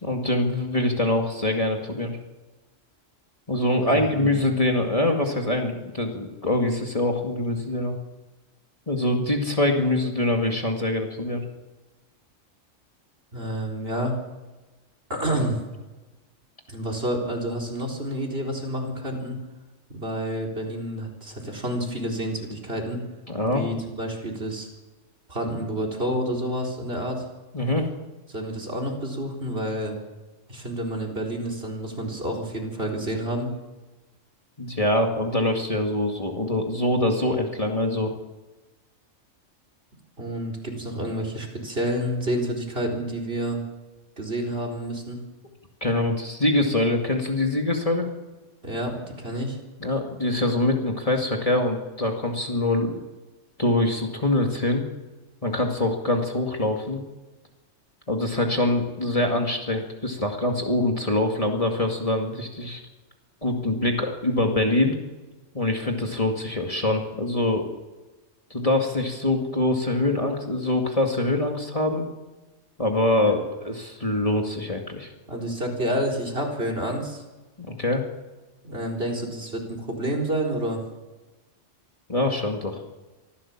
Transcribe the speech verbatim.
Und den will ich dann auch sehr gerne probieren. Also ein Gemüsedöner, äh, was heißt ein? Der Gorgis ist ja auch ein Gemüsedöner. Also die zwei Gemüsedöner will ich schon sehr gerne probieren. Ähm, ja. Was soll, also hast du noch so eine Idee, was wir machen könnten? Weil Berlin hat, das hat ja schon viele Sehenswürdigkeiten, wie Ja. zum Beispiel das Brandenburger Tor oder sowas in der Art. Mhm. Sollen wir das auch noch besuchen? Weil ich finde, wenn man in Berlin ist, dann muss man das auch auf jeden Fall gesehen haben. Ja, und da läufst du ja so, so oder so oder so entlang. Also, Und gibt es noch irgendwelche speziellen Sehenswürdigkeiten, die wir gesehen haben müssen? keine Ahnung, die Siegessäule. Kennst du die Siegessäule? Ja, die kann ich. Ja, die ist ja so mitten im Kreisverkehr und da kommst du nur durch so Tunnels hin. Man kann es auch ganz hochlaufen. Aber das ist halt schon sehr anstrengend, bis nach ganz oben zu laufen. Aber dafür hast du dann einen richtig guten Blick über Berlin. Und ich finde, das lohnt sich auch schon. Also, du darfst nicht so große Höhenangst, so krasse Höhenangst haben. Aber es lohnt sich eigentlich. Also ich sag dir ehrlich, ich habe Höhenangst. Okay? Ähm, denkst du, das wird ein Problem sein oder? Ja, schon doch.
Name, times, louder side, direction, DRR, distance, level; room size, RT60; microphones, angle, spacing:
voice 1, 0.0-2.2 3.5-7.9 8.9-11.4 23.3-23.6 27.5-27.9 34.6-38.1 45.8-48.1 49.8-53.0 53.6-54.9 55.4-57.0 58.1-62.8 63.4-65.0 65.5-67.7 68.5-72.1 72.8-75.1 77.6-78.0 82.1-82.8, left 1 dB, 30° left, 2 dB, 2.3 m, -24 dB
voice 2, 3.8-4.4 13.3-14.2 15.1-15.6 16.7-19.4 19.9-23.0 23.5-24.7 25.3-27.3 28.3-30.0 30.5-33.5 40.2-43.6 44.2-45.2 48.6-49.6 75.3-77.2 78.6-80.8, right 1 dB, 50° right, 3 dB, 4.3 m, -29 dB
25.0 x 15.5 x 7.4 m, 1.2 s
omnidirectional pair, 1.3 m